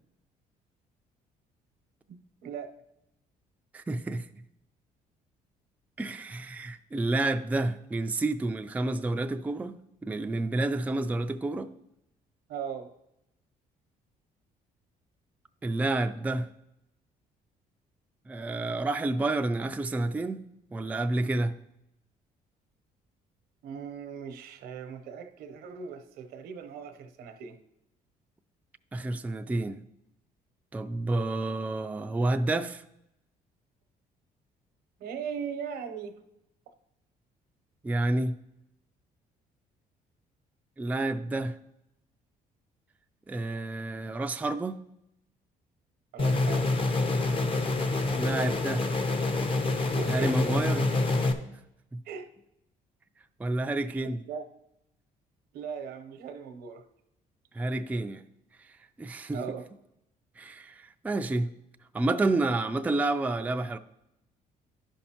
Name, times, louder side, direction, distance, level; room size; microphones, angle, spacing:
voice 1, 2.1-2.7 12.5-12.9 23.6-27.6 35.0-36.2 46.1-46.7 49.9-50.8 52.0-52.3 53.9-54.5 55.5-56.9 59.3-59.7, right 6 dB, 85° right, 0.8 m, -39 dB
voice 2, 3.7-4.3 6.0-11.7 15.6-16.5 18.3-21.5 28.9-29.8 30.7-32.8 37.8-38.4 40.8-41.6 43.3-44.8 48.2-48.8 50.1-50.9 51.9-52.0 53.4-54.2 57.5-58.2 59.0-59.4 60.4-61.5 61.9-63.8, right 2 dB, 10° right, 0.3 m, -29 dB
sound 1, 46.2-51.3, left 2 dB, 35° left, 0.7 m, -26 dB
11.5 x 5.4 x 2.8 m
cardioid pair, 100°, 16 cm